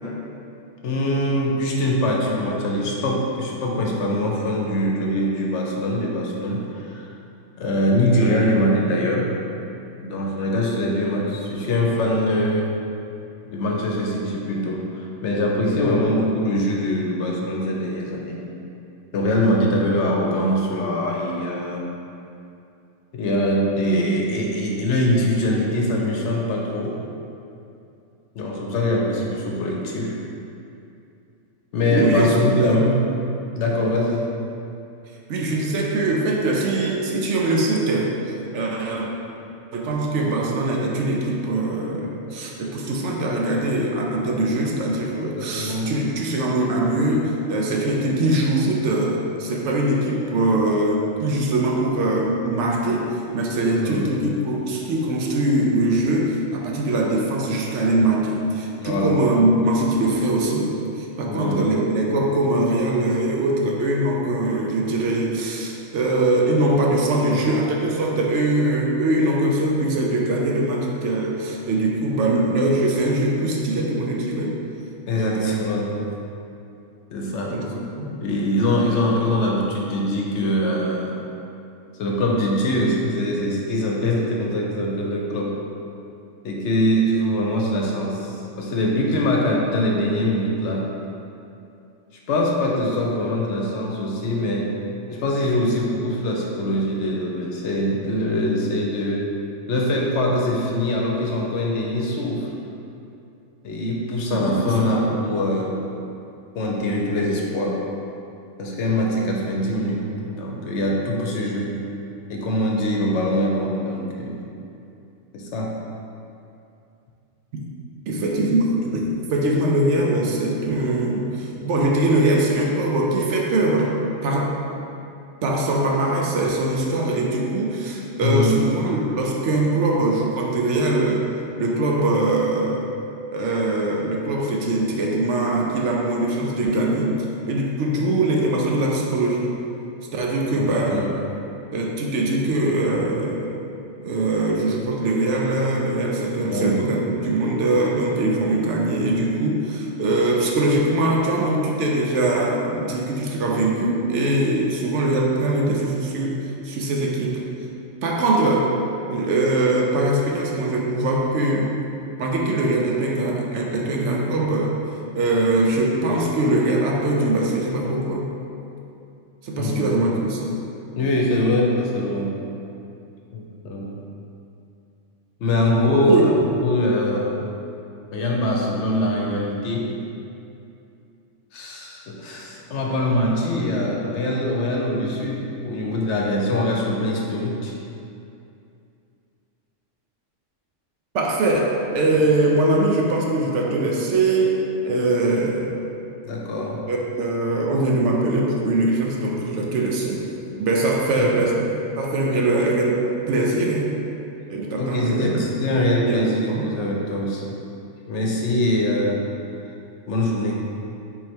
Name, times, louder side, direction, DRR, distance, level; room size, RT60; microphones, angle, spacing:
voice 1, 0.8-7.1 7.6-9.3 10.0-12.7 13.5-18.4 19.1-21.9 23.1-27.0 28.3-30.2 31.7-33.0 33.5-34.3 45.4-45.9 53.7-54.1 58.8-59.2 61.2-61.6 75.1-76.2 77.1-77.6 78.0-81.2 82.0-85.6 86.4-90.9 92.3-94.8 95.1-99.3 99.7-102.5 103.6-105.9 106.5-107.8 108.6-111.8 112.3-114.4 115.3-115.7 128.2-128.6 140.7-141.1 146.4-146.8 169.6-169.9 171.0-172.4 173.3-174.0 175.4-176.3 176.6-177.4 178.1-179.9 181.5-187.7 196.2-196.8 201.2-201.3 204.8-207.6 208.1-209.3 210.1-210.6, left 1 dB, 70° left, -1 dB, 0.9 m, -23 dB
voice 2, 31.9-32.9 35.3-38.1 38.5-39.1 39.7-74.6 75.1-75.6 77.5-78.2 104.3-104.7 105.0-105.2 118.1-123.9 124.2-124.6 125.4-131.3 131.6-132.9 133.3-139.6 140.1-141.1 141.7-143.6 144.0-157.4 158.0-158.7 159.1-161.8 162.2-164.8 165.1-168.3 169.4-170.6 175.9-176.3 191.1-195.7 196.9-200.2 200.6-203.9 204.5-205.3 206.1-206.6, right 2 dB, 70° right, -1 dB, 0.9 m, -22 dB
3.7 x 3.2 x 4.3 m, 2.6 s
omnidirectional pair, 1.3 m